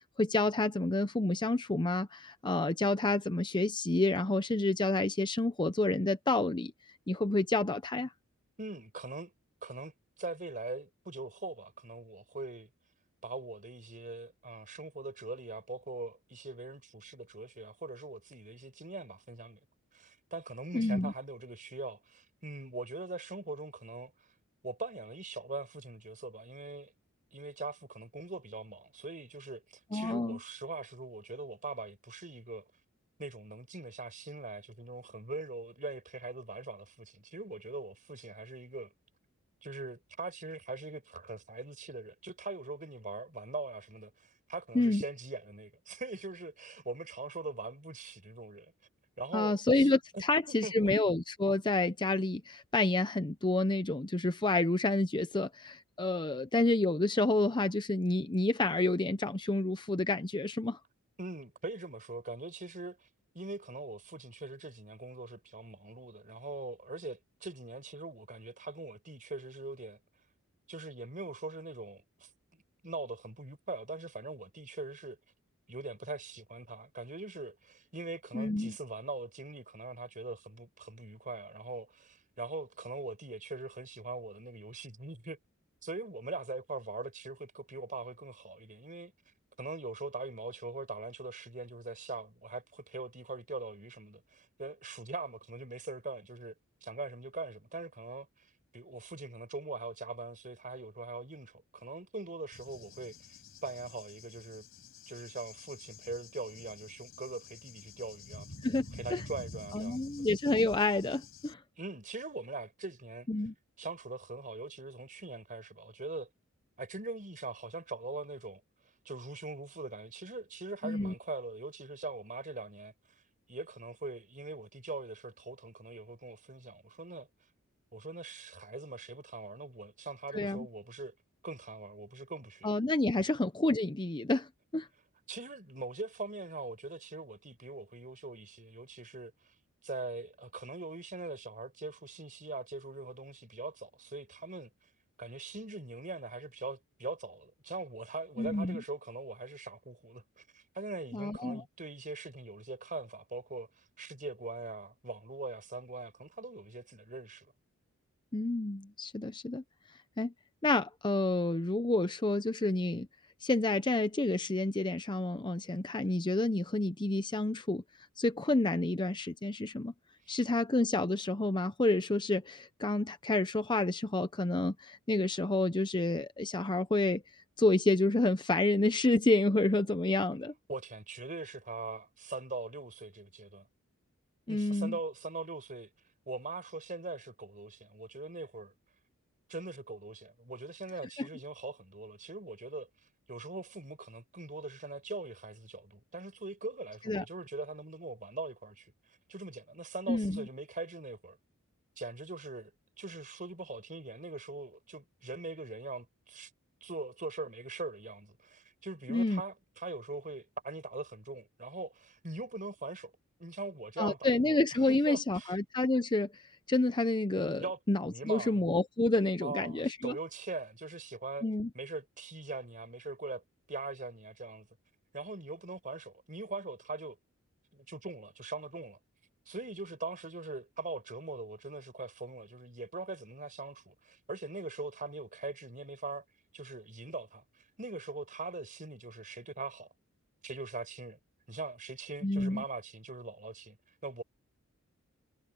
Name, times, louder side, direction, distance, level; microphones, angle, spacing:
voice 1, 0.2-6.7 7.1-8.1 20.7-21.1 29.9-30.4 44.7-45.0 49.3-60.8 78.3-78.7 108.6-109.2 109.7-111.6 113.3-113.5 120.8-121.1 130.3-130.7 132.6-134.5 134.7-134.9 148.4-148.8 151.1-151.6 158.3-159.6 160.2-160.3 160.6-163.1 163.4-167.8 168.2-169.9 170.3-177.2 177.6-180.5 184.5-185.0 191.2-191.3 197.1-197.2 200.1-200.5 209.1-209.4 214.0-216.4 216.7-220.2 221.4-221.7 242.2-242.6, left 2 dB, 20° left, 0.7 m, -29 dB
voice 2, 8.6-9.3 9.6-9.9 10.2-12.7 13.2-19.6 19.9-24.1 24.6-26.9 27.3-32.6 33.2-38.9 39.6-48.7 49.2-49.9 50.1-50.9 61.2-63.1 63.3-70.0 70.7-75.2 75.7-85.4 85.8-89.1 89.6-96.5 96.8-98.3 98.7-103.1 103.6-104.7 105.1-108.5 108.9-110.3 111.8-113.3 113.8-116.3 116.8-118.6 119.1-122.9 123.5-127.3 127.9-131.1 131.4-132.7 135.3-139.3 139.8-144.7 145.2-157.5 170.3-170.4 180.7-183.7 184.5-185.9 186.3-188.7 189.5-192.9 193.3-198.9 199.3-201.4 202.0-202.7 203.0-206.5 206.8-213.1 213.4-214.6 214.9-215.5 217.6-217.8 218.1-218.6 219.4-221.5 221.7-223.4 223.7-224.7 225.1-227.2 227.7-229.0 229.5-236.2 236.5-237.4 237.8-239.9 240.4-241.2 241.5-243.8 244.0-244.2, right 3 dB, 40° right, 5.5 m, -42 dB
Cricket / Thunder, 102.5-111.5, left 3 dB, 65° left, 6.7 m, -50 dB
head